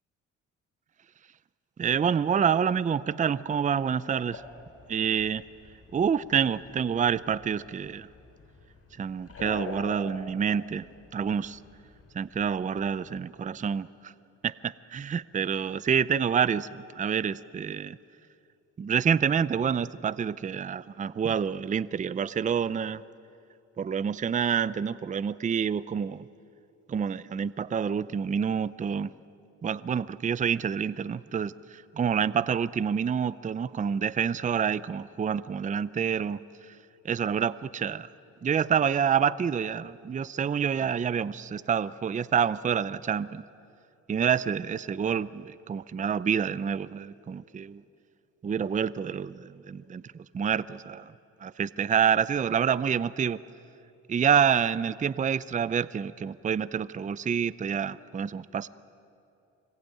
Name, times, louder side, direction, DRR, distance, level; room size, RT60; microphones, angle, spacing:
voice 1, 1.8-4.4 4.9-5.4 5.9-8.1 9.0-10.8 11.1-11.6 12.1-14.1 14.4-18.0 18.8-23.0 23.8-26.2 26.9-29.1 29.6-36.8 37.0-38.1 38.4-43.4 44.1-47.8 48.4-50.0 50.3-51.1 51.4-53.4 54.1-58.7, right 7 dB, 25° right, 17 dB, 0.5 m, -27 dB
sound 1, 4.3-13.2, left 2 dB, 50° left, 4.4 m, -46 dB
25.0 x 21.5 x 9.2 m, 2.6 s
cardioid pair, 90°, 30 cm